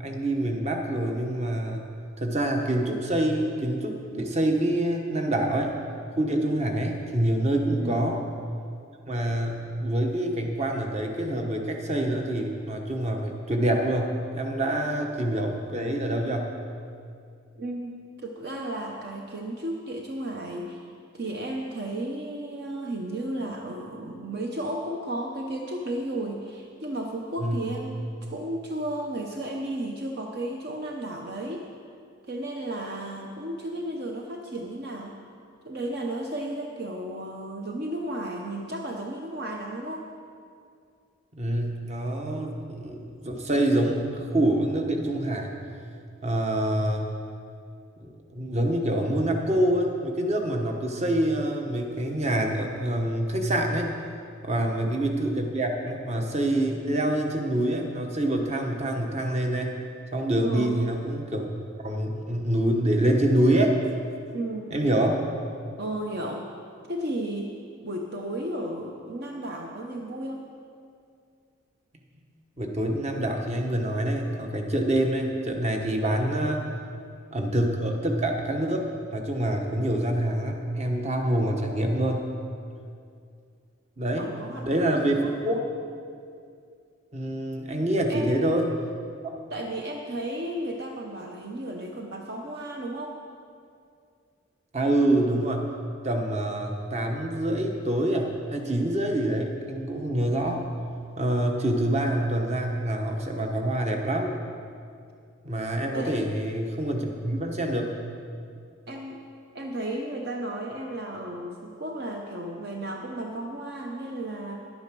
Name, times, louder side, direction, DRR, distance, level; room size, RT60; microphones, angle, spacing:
voice 1, 0.0-1.9 2.2-5.7 6.2-8.2 9.1-16.5 27.4-27.6 41.3-45.5 46.2-47.0 48.0-53.9 54.4-59.7 60.1-61.5 61.8-63.7 64.7-65.2 72.6-76.7 77.3-82.3 84.0-84.3 84.6-85.6 87.1-88.7 94.7-95.7 96.0-100.6 101.2-104.3 105.4-108.0, right 1 dB, 30° right, 2 dB, 1.1 m, -26 dB
voice 2, 17.6-20.9 21.1-31.7 32.2-35.2 35.6-40.1 54.6-54.9 60.4-60.8 64.3-64.7 65.8-66.5 66.9-70.5 84.2-85.6 88.1-88.4 89.5-93.2 105.9-106.2 108.9-109.2 109.5-114.6, right 1 dB, 50° right, 1 dB, 0.8 m, -34 dB
11.0 x 9.3 x 6.1 m, 2.3 s
head